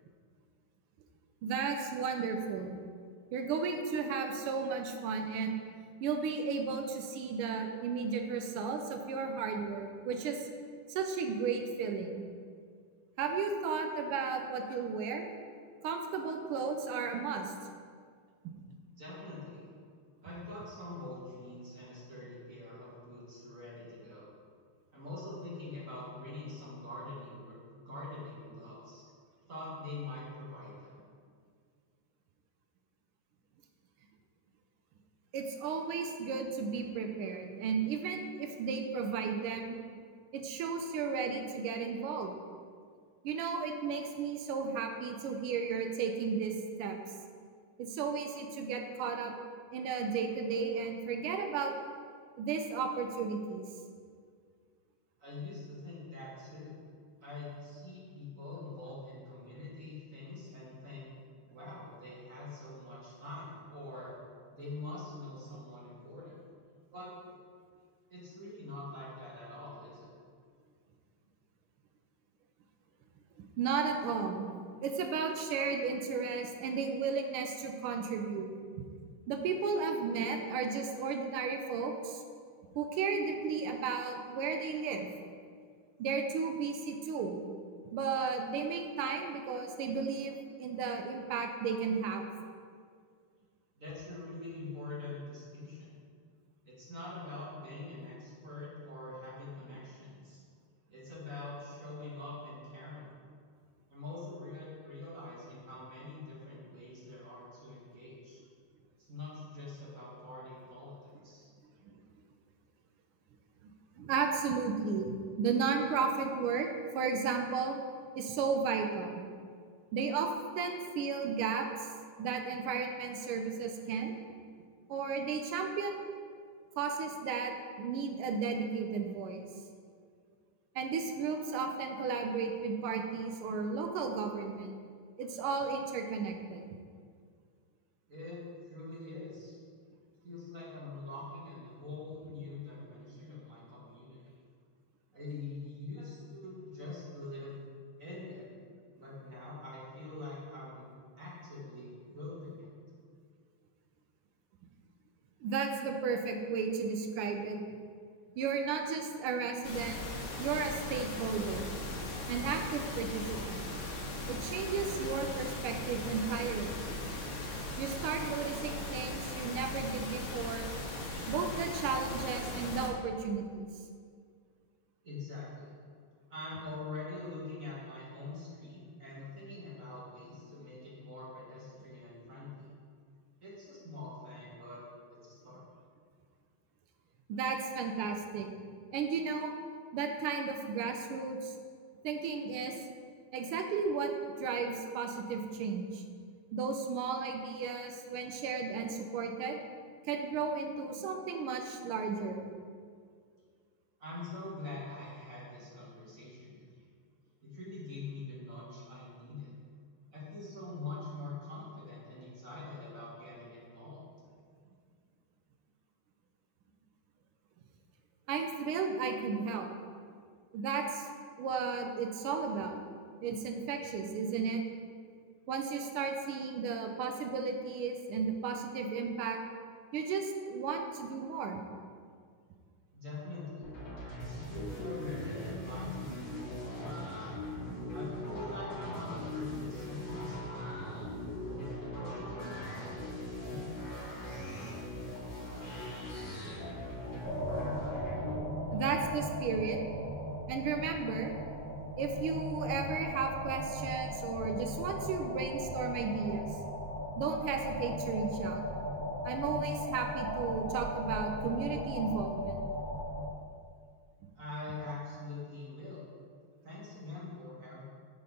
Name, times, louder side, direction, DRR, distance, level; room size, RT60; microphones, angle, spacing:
voice 1, 1.4-2.8 3.3-5.6 6.0-10.5 10.9-12.2 13.2-15.3 15.8-17.5 18.4-18.5 35.3-39.8 40.3-42.3 43.2-46.5 46.8-47.0 47.8-49.3 49.7-51.7 52.4-53.6 73.4-74.5 74.8-78.5 78.8-78.9 79.3-82.2 82.7-85.1 86.0-87.4 87.9-92.3 111.8-111.9 113.9-116.7 116.9-117.8 118.2-119.2 119.9-120.3 120.6-121.9 122.2-124.1 124.9-126.0 126.8-127.5 127.8-129.5 130.7-134.7 135.2-136.8 155.4-157.6 158.4-160.1 160.4-161.8 162.3-163.6 164.3-166.8 167.8-170.7 171.3-173.7 187.3-189.5 189.9-191.5 192.0-192.7 193.3-194.1 194.4-196.0 196.5-199.6 200.0-202.5 218.3-219.7 220.5-221.1 221.4-222.8 223.2-224.6 225.5-229.4 229.9-231.6 248.7-249.8 250.5-251.3 252.0-256.5 257.2-258.6 259.2-262.6, right 5 dB, 85° right, 5 dB, 1.5 m, -34 dB
voice 2, 19.0-19.7 20.2-24.3 24.9-29.0 29.5-30.9 55.2-56.7 57.2-61.1 61.5-64.1 64.5-66.3 66.8-67.4 68.1-70.1 93.7-95.9 96.6-100.4 100.9-103.1 103.9-108.4 109.0-111.5 138.1-138.4 138.7-139.6 140.2-144.3 145.1-147.6 148.0-148.5 148.9-150.9 151.2-152.7 175.0-175.7 176.3-182.7 183.4-184.8 185.1-185.6 204.0-206.6 207.4-209.5 210.1-214.0 232.9-233.7 234.2-237.3 237.9-241.1 241.4-243.8 264.3-266.0 266.6-267.8, left 2 dB, 40° right, -7 dB, 1.7 m, -44 dB
sound 1, 159.6-172.9, left 2 dB, 85° left, 1.9 m, -39 dB
sound 2, 233.6-248.4, left 1 dB, 50° left, 2.1 m, -40 dB
sound 3, 247.2-263.3, equal, 5° right, 1.5 m, -38 dB
6.9 x 3.9 x 5.1 m, 2.1 s
omnidirectional pair, 2.4 m